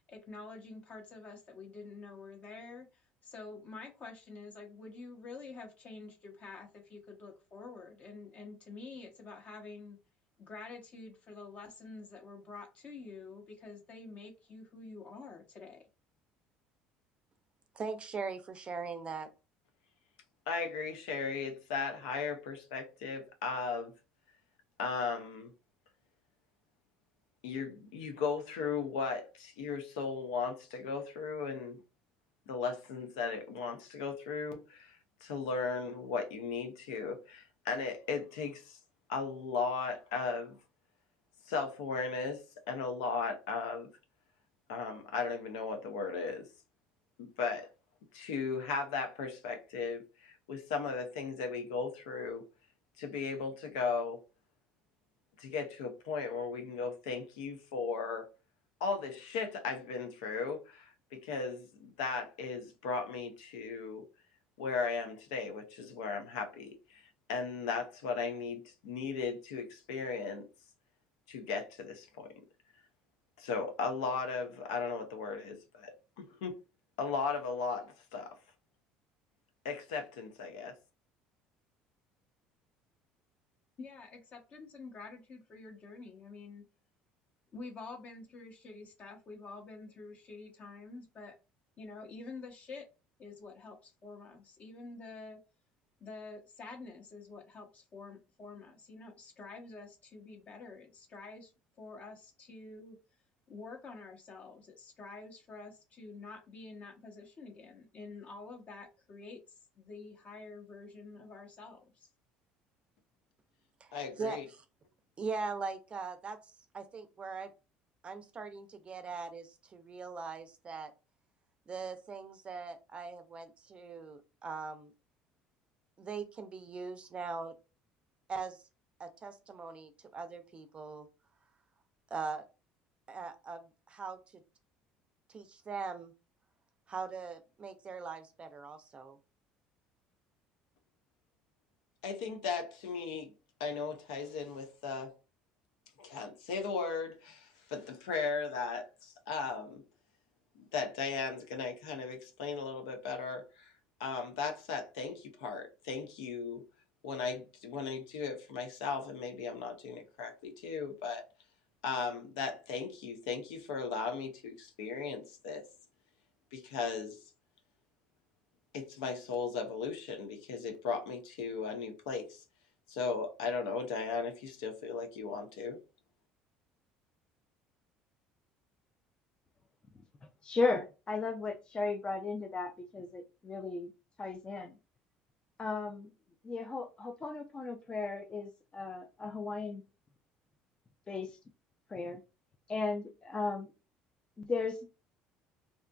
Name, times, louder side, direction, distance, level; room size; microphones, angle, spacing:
voice 1, 0.1-10.0 10.4-15.8 83.8-86.6 87.5-91.3 91.8-92.8 93.2-95.4 96.0-101.5 101.8-103.0 103.5-109.4 109.8-112.1, left 3 dB, 45° left, 0.9 m, -48 dB
voice 2, 17.7-19.3 113.8-114.6 115.2-117.5 118.0-120.9 121.7-124.9 126.0-127.6 128.3-128.6 129.0-131.1 132.1-132.4 133.1-134.4 135.3-136.1 136.9-139.2, right 4 dB, 30° right, 0.5 m, -41 dB
voice 3, 20.5-23.9 24.8-25.5 27.4-31.8 32.5-38.8 39.1-40.6 41.5-43.9 44.7-46.5 47.2-47.7 48.1-52.5 53.0-54.2 55.4-58.3 58.8-64.1 64.6-67.0 67.3-70.5 71.3-72.3 73.4-76.6 77.0-78.4 79.6-80.8 113.9-114.4 142.0-143.3 143.6-145.1 146.0-149.8 150.6-153.7 154.0-156.6 157.0-161.2 161.8-165.6 166.5-167.2 168.7-172.4 172.9-175.8, left 5 dB, 90° left, 0.5 m, -37 dB
voice 4, 180.2-183.9 184.2-184.7 185.6-186.1 186.4-189.8 191.1-191.3 191.9-192.2 192.7-193.7 194.4-194.8, left 3 dB, 25° left, 0.4 m, -35 dB
2.7 x 2.4 x 2.2 m
supercardioid pair, 90°, 4 cm